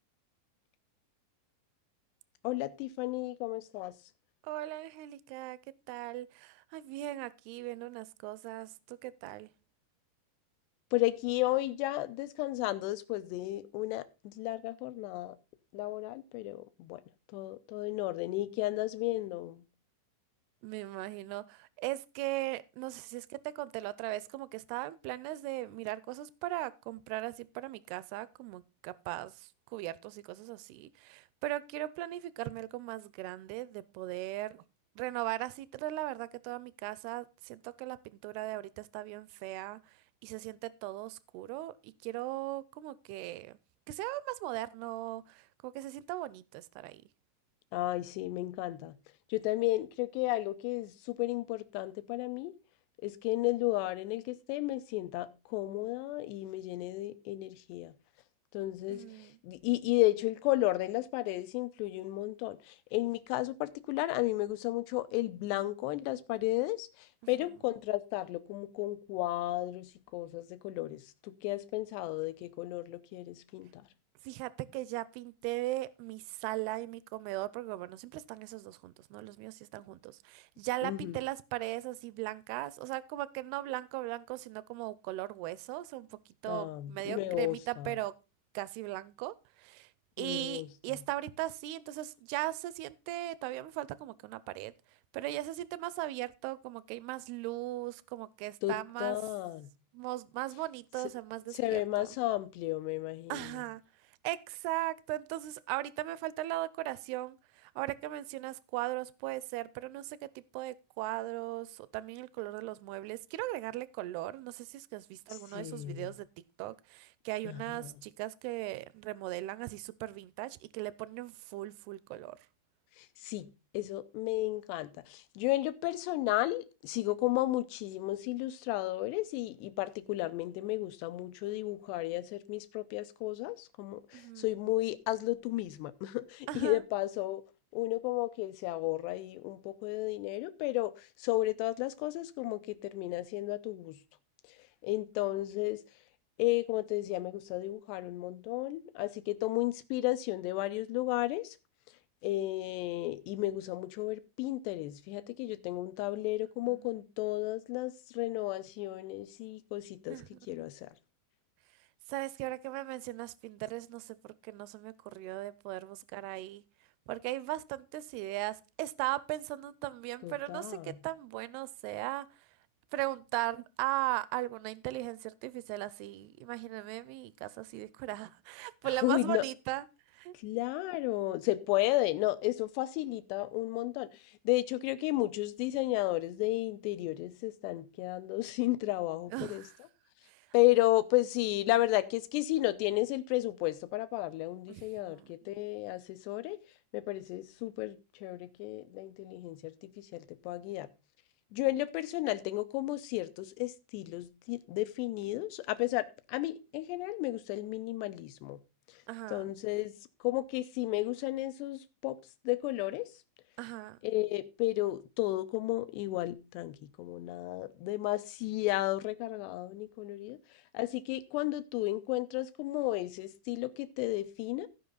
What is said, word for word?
Hola Tiffany, ¿cómo estás? Hola Angélica, ¿qué tal? Ay, bien, aquí viendo unas cosas. ¿Tú qué tal? Por aquí hoy ya descansando después de una larga jornada laboral, pero bueno, todo, todo en orden. ¿Y qué andas viendo? Me imagino. Es que, no sé si es que te conté la otra vez, como que estaba en planes de mirar cosas para comprar así para mi casa, como capaz cubiertos y cosas así. Pero quiero planificarme algo más grande de poder renovar así, tra- la verdad que toda mi casa. Siento que la pintura de ahorita está bien fea y se siente todo oscuro y quiero como que, que sea más moderno, como que se sienta bonito estar ahí. Ay, sí, me encanta. Yo también creo que algo que es súper importante para mí es que en el lugar en el que esté me sienta cómoda y me llene de energía. Entonces, Mm. y, y de hecho el color de las paredes influye un montón. En mi caso particular, a mí me gusta mucho el blanco en las paredes, pero Ujú. contrastarlo como con cuadros y cosas de colores. ¿Tú qué has pensado de qué color lo quieres pintar? Fíjate que ya pinté mi sala y mi comedor, porque bueno, siempre están esos dos juntos, ¿no? Los míos sí están juntos. Ya la pinté Ujú. las paredes así blancas, o sea, como que no blanco, blanco, sino como color hueso, o sea, un poquito Ah, medio me cremita, gusta, pero casi blanco. me Y, y gusta. está ahorita así, entonces ya se siente, todavía me falta como que una pared, pero ya se siente más abierto, como que hay más luz, como que está Total. más, mos- más bonito, o Se, sea, más se ve más despierto. amplio, me imagino. Ajá, exacto. Entonces, ahorita me falta la decoración. Ahora que mencionas cuadros, puede ser, pero no sé qué tipo de cuadros o también el color de los muebles. Quiero agregarle color. No sé si es que has visto alguno de esos Sí. videos de TikTok, que hay unas Ajá. chicas que remodelan así súper vintage y que le ponen full, full color. Sí, eso me encanta. Yo en lo personal sigo como a muchísimos ilustradores y, y particularmente me gusta mucho dibujar y hacer mis propias cosas, como Ujú. soy muy hazlo tú misma. Y de Ajá. paso uno como que se ahorra ahí un poco de dinero, pero sobre todas las cosas como que termina siendo a tu gusto. Entonces, eh, como te decía, me gusta dibujar un montón, así que tomo inspiración de varios lugares. Eh, y me gusta mucho ver Pinterest. Fíjate que yo tengo un tablero como con todas las renovaciones y cositas que quiero hacer. Sabes que ahora que me mencionas Pinterest, no sé por qué no se me ocurrió de poder buscar ahí, porque hay bastantes ideas. Estaba pensando también, pero no sé qué Total. tan bueno sea preguntar a alguna inteligencia artificial así. Imagíname mi casa así decorada, pues la más Uy, no, bonita. claro, se puede, no, eso facilita un montón. De hecho, creo que muchos diseñadores de interiores se están quedando sin trabajo por esto. Pero pues sí, la verdad que es que si no tienes el presupuesto para pagarle a un diseñador que te asesore, me parece súper chévere que la inteligencia artificial te pueda guiar. Yo en lo personal tengo como ciertos estilos di- definidos, a pesar, a mí en general me gusta el minimalismo. Ajá, Entonces, como que sí me gustan esos pops de colores, ajá. eh, pero todo como igual, tranqui, como nada demasiado recargado ni colorido. Así que cuando tú encuentras como ese estilo que te defina,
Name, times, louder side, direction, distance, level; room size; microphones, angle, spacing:
voice 1, 2.4-4.0 10.9-15.4 15.7-17.0 17.3-19.7 47.7-49.0 49.3-52.5 53.0-57.9 58.5-73.9 80.8-81.2 86.5-87.9 90.2-90.7 98.6-99.7 101.5-103.5 115.5-116.1 117.5-117.9 123.0-137.4 137.7-144.0 144.8-145.8 146.4-151.6 152.2-160.2 160.5-160.9 170.2-171.0 178.8-179.4 180.3-189.6 190.5-196.6 196.9-200.9 201.5-208.6 208.9-209.0 209.3-212.2 212.4-213.1 214.0-220.4 220.7-224.7, left 18 dB, 85° left, 2.8 m, -33 dB
voice 2, 4.4-5.6 5.9-9.5 20.6-34.6 35.0-43.6 43.9-47.0 58.9-59.4 67.4-67.5 74.2-88.1 88.5-89.9 90.2-94.7 95.1-99.2 99.9-102.1 103.3-103.8 104.2-116.3 116.6-122.4 134.1-134.5 136.5-136.8 156.7-156.9 160.1-160.6 162.1-166.6 167.1-172.5 172.9-179.8 180.1-180.4 189.3-189.8 190.3-190.5 194.7-195.3 209.1-209.4 213.6-214.0, right 17 dB, 80° right, 2.4 m, -38 dB
16.0 x 5.4 x 3.9 m
omnidirectional pair, 5.0 m